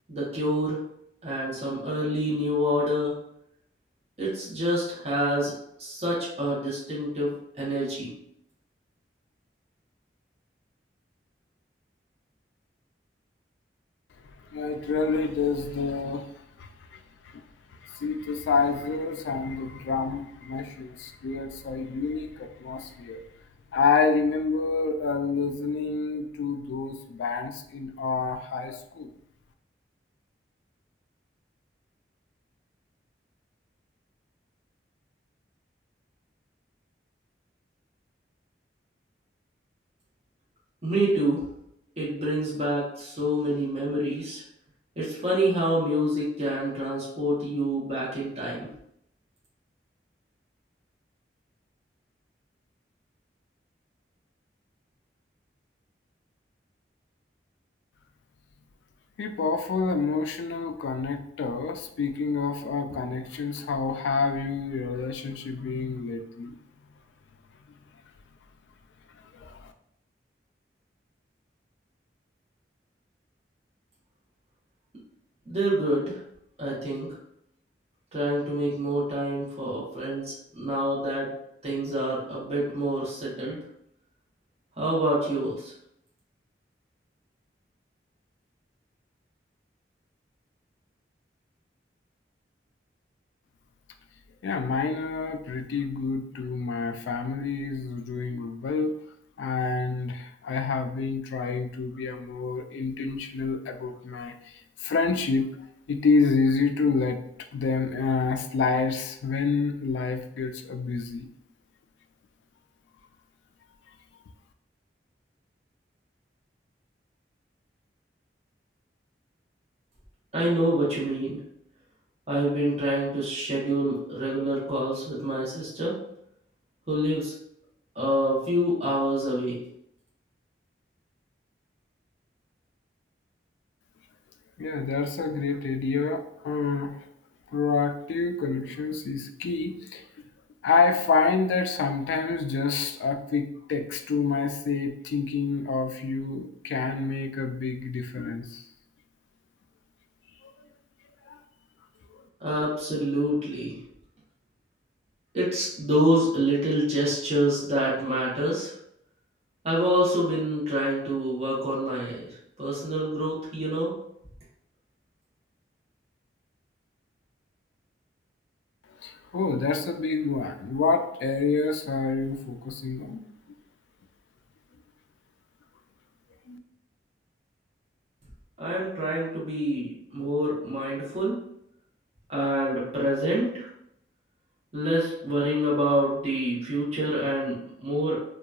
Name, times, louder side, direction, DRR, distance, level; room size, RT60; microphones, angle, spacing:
voice 1, 0.1-0.8 1.2-3.1 4.2-5.5 5.8-8.1 40.8-41.5 42.0-44.4 45.0-48.7 75.5-76.2 76.6-77.2 78.1-81.3 81.6-83.6 84.8-85.7 120.3-121.4 122.3-126.0 126.9-127.3 127.9-129.6 152.4-153.8 155.3-158.8 159.6-164.0 178.6-181.4 182.3-183.7 184.7-188.2, equal, 35° right, -6 dB, 0.8 m, -27 dB
voice 2, 14.5-16.3 16.6-17.0 17.8-23.2 23.7-29.1 59.2-66.5 69.3-69.7 94.4-98.9 99.4-104.5 104.8-105.4 105.9-107.2 107.5-111.3 134.6-137.0 137.5-140.0 140.6-148.6 150.4-150.5 151.3-151.4 152.1-152.2 169.0-173.2 176.5-176.6, left 4 dB, 90° left, 7 dB, 0.3 m, -28 dB
2.7 x 2.2 x 2.2 m, 0.73 s
head